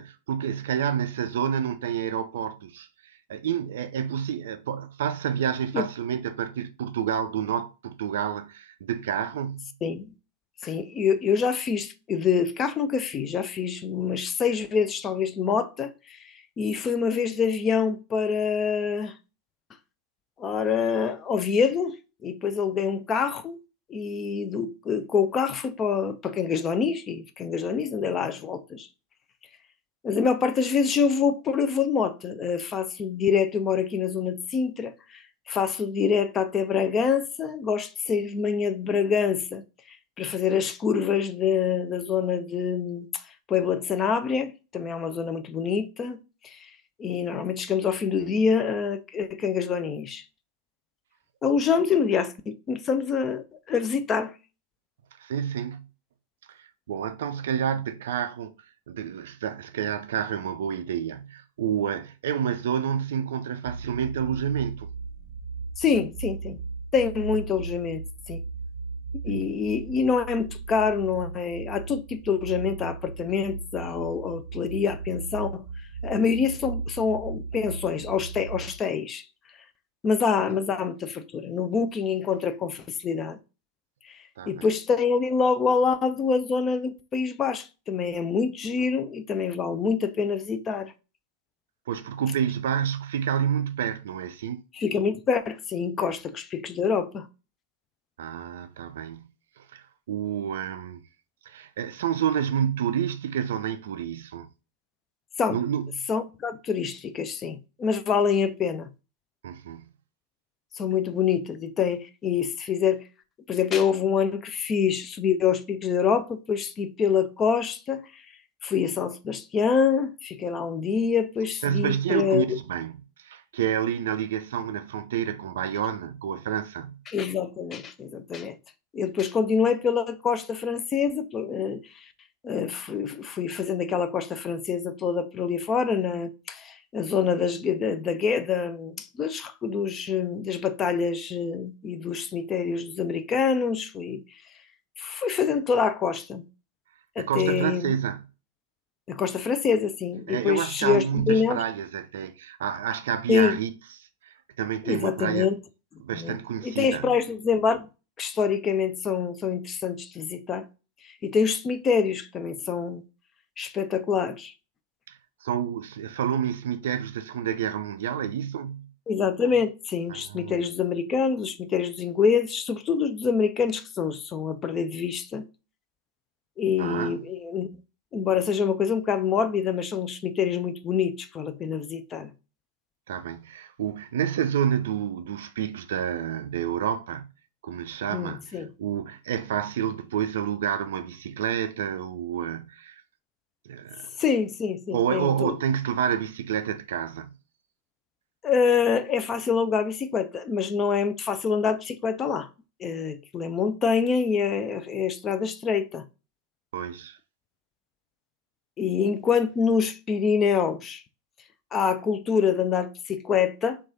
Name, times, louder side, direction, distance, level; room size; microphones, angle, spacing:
voice 1, 0.0-9.7 55.2-55.9 56.5-58.5 58.9-64.9 84.4-84.7 91.9-94.6 98.2-99.3 99.6-101.0 101.5-104.5 105.5-106.1 109.4-109.9 121.6-127.0 147.2-148.2 150.3-153.7 154.2-155.5 156.0-157.1 165.1-168.9 170.1-170.6 176.8-177.2 183.1-187.3 187.6-193.0 193.7-194.1 194.9-197.3 206.7-207.2, right 9 dB, 60° right, 0.3 m, -29 dB
voice 2, 9.8-10.1 10.6-19.1 20.4-23.6 23.9-28.9 30.0-39.6 39.9-43.2 43.5-46.6 47.0-50.2 51.4-54.3 65.8-66.6 66.9-68.0 68.3-68.4 69.2-75.6 76.0-79.2 80.0-83.4 84.1-84.2 84.5-90.9 94.7-97.3 105.4-105.6 106.1-108.9 110.8-113.0 113.5-118.2 118.6-122.6 127.1-128.6 128.9-132.1 132.4-144.2 145.0-146.4 147.2-147.9 149.1-151.6 153.3-153.6 154.9-155.6 156.1-157.9 158.2-160.6 161.2-163.0 163.6-164.5 169.1-175.5 176.6-177.7 178.1-182.3 188.1-188.7 194.2-195.6 198.4-202.5 202.8-206.1 208.8-211.0 211.7-213.8, left 6 dB, 25° left, 0.4 m, -26 dB
sound 1, 63.6-78.8, right 4 dB, 25° right, 0.8 m, -36 dB
3.1 x 2.3 x 3.9 m
figure-of-eight pair, 90°, 0 cm